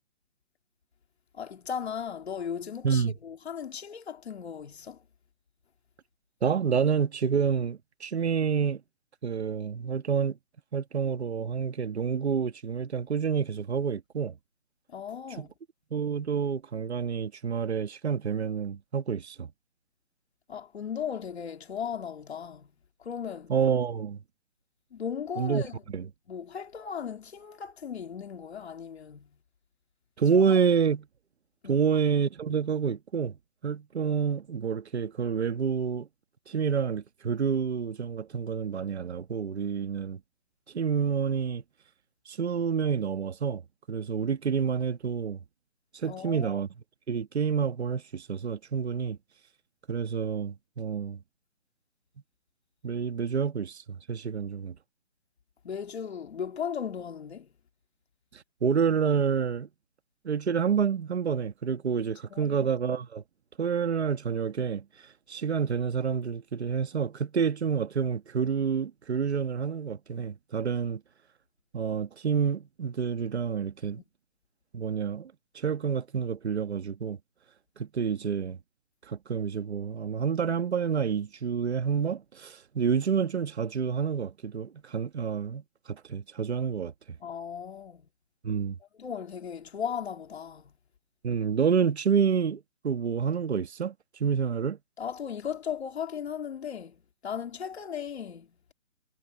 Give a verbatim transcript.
아, 있잖아. 너 요즘 혹시 음, 뭐 하는 취미 같은 거 있어? 나? 나는 지금 취미 그 활동, 활동으로 한 게 농구 지금 일단 꾸준히 계속 하고 있고, 어, 축구도 간간히 주말에 시간 되면은 하고 있어. 아, 운동을 되게 좋아하나 보다. 그러면 어, 운동 농구는 좋아해. 뭐 활동하는 팀 같은 게 있는 거야? 아니면 좋아? 동호회, 응. 동호회 참석하고 있고, 활동, 뭐 이렇게 그걸 외부 팀이랑 이렇게 교류전 같은 거는 많이 안 하고, 우리는 팀원이 스무 명이 넘어서 그래서 우리끼리만 해도 세 팀이 어, 나와서 우리끼리 게임하고 할 수 있어서 충분히 그래서 어, 매, 매주 하고 있어. 세 시간 정도. 매주 몇 번 정도 하는데? 월요일 날 일주일에 한 번, 한 번에 그리고 이제 가끔 어, 가다가 토요일 날 저녁에 시간 되는 사람들끼리 해서 그때 좀 어떻게 보면 교류, 교류전을 하는 것 같긴 해. 다른 어, 팀들이랑 이렇게 뭐냐 체육관 같은 거 빌려가지고 그때 이제 가끔 이제 뭐 아마 한 달에 한 번이나 이 주에 한 번? 근데 요즘은 좀 자주 하는 것 같기도 간, 아, 같아. 자주 하는 것 같아. 어, 음. 운동을 되게 좋아하나 보다. 음, 너는 취미로 뭐 하는 거 있어? 취미 생활을? 나도 이것저것 하긴 하는데 나는 최근에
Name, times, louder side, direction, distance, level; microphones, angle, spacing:
voice 1, 1.3-5.0 14.9-15.5 20.5-22.7 23.0-23.5 24.9-25.8 26.3-29.3 30.3-30.4 31.6-31.8 46.0-46.6 55.6-57.5 62.3-62.6 74.0-74.1 87.2-88.0 89.0-90.7 95.0-98.7, left 7 dB, 55° left, 3.4 m, -37 dB
voice 2, 6.4-8.8 9.2-10.4 10.7-14.4 15.4-15.5 15.9-19.5 23.5-24.2 25.4-26.1 30.2-31.1 31.6-33.4 33.6-36.1 36.5-40.2 40.7-41.6 42.3-43.6 43.9-45.4 45.9-46.7 47.1-49.2 49.9-51.2 52.8-54.7 58.3-59.7 60.2-63.2 63.6-64.8 65.3-71.0 71.7-74.0 74.7-77.2 77.8-78.6 79.1-85.6 85.9-87.2 88.4-88.8 91.2-93.9 94.2-94.8, right 6 dB, 55° right, 2.0 m, -28 dB
hypercardioid pair, 160°, 39 cm